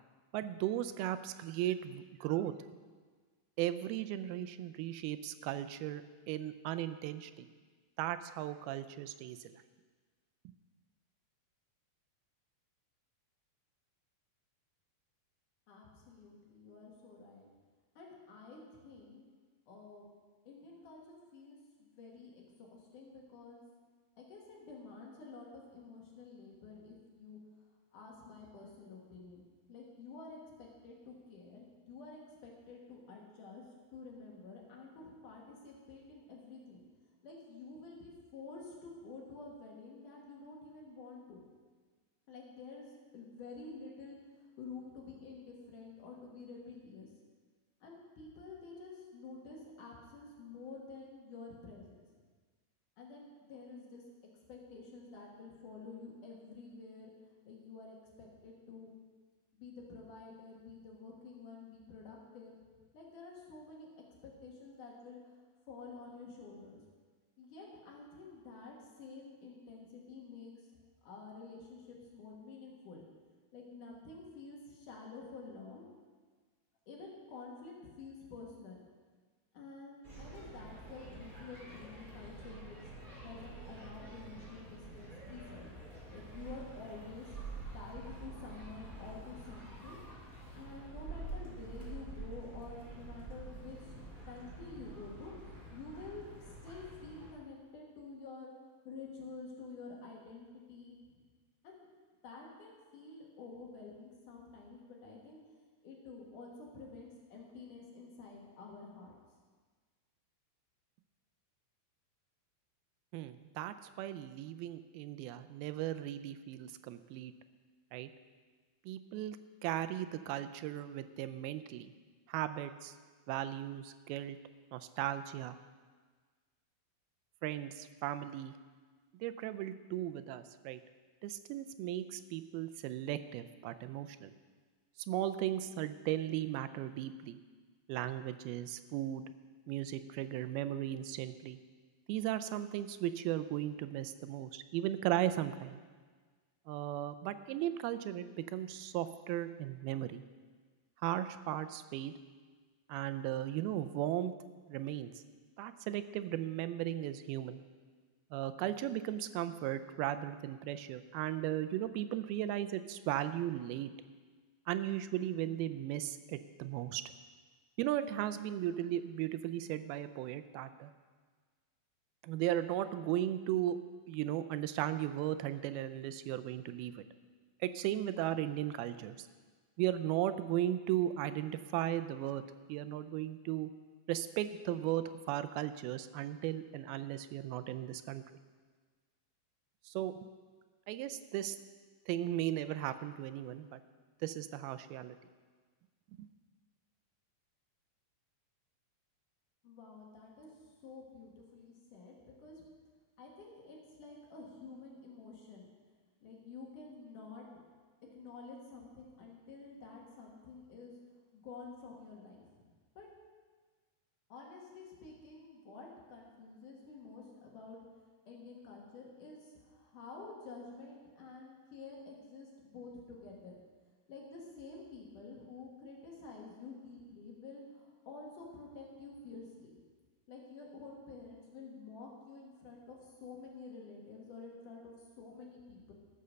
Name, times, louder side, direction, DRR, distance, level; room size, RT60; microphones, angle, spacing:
voice 1, 0.3-2.5 3.6-7.5 8.0-9.6 10.5-10.6 113.1-117.3 117.9-118.1 118.9-119.4 119.6-121.9 122.3-122.9 123.3-124.4 124.7-125.6 127.4-128.5 129.1-130.8 131.2-134.3 135.1-137.4 137.9-139.3 139.7-141.6 142.1-145.8 146.7-150.2 151.0-152.1 152.9-154.3 154.7-155.1 155.6-157.6 158.3-163.9 164.7-167.0 167.8-170.9 172.2-173.8 174.1-177.0 177.6-179.3 179.8-182.4 182.7-183.7 184.1-188.2 189.9-190.1 190.9-191.6 192.1-193.8 194.2-195.2 196.2-196.3, right 13 dB, 85° right, 11 dB, 2.5 m, -36 dB
voice 2, 15.7-17.5 18.0-19.2 19.7-20.1 20.5-23.6 24.2-27.4 27.9-29.4 29.7-33.6 33.9-41.4 42.3-47.1 47.8-52.0 53.0-54.0 54.5-57.1 57.4-58.9 59.5-62.6 62.9-63.9 64.2-66.8 67.4-73.1 73.5-75.8 76.9-78.8 79.5-85.7 86.1-87.4 87.7-90.0 90.5-95.3 95.7-98.5 98.8-101.0 101.6-101.9 102.2-105.4 105.8-109.2 199.6-202.6 203.2-205.7 206.2-207.5 208.1-211.0 211.3-212.7 213.0-213.1 214.3-217.8 218.3-223.6 224.1-229.7 230.3-235.9, left 4 dB, 60° left, -2 dB, 2.9 m, -50 dB
sound 1, 80.0-97.3, right 2 dB, 15° right, 1.9 m, -48 dB
14.0 x 6.7 x 6.4 m, 1.5 s
omnidirectional pair, 4.3 m